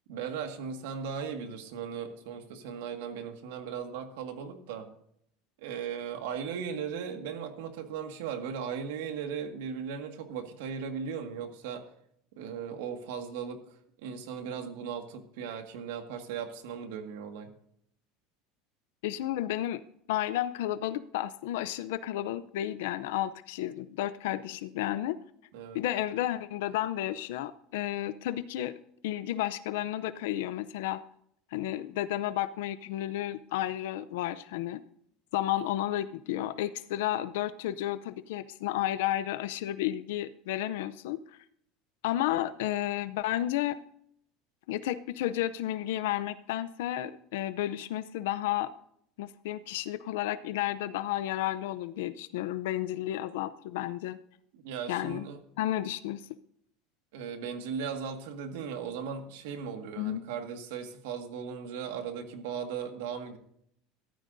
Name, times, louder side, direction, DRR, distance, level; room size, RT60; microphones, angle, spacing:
voice 1, 0.1-4.9 5.6-11.8 12.4-13.6 14.0-17.5 25.5-25.8 54.5-55.4 57.1-63.4, right 7 dB, 85° right, 6 dB, 1.8 m, -37 dB
voice 2, 19.0-19.8 20.1-25.2 25.7-28.7 29.0-31.0 31.5-34.8 35.3-41.2 42.0-43.8 44.7-48.7 49.2-54.2 54.9-55.2 55.6-56.2 60.0-60.2, left 13 dB, 85° left, 13 dB, 0.6 m, -32 dB
15.0 x 13.0 x 2.7 m, 0.69 s
supercardioid pair, 150°, 0 cm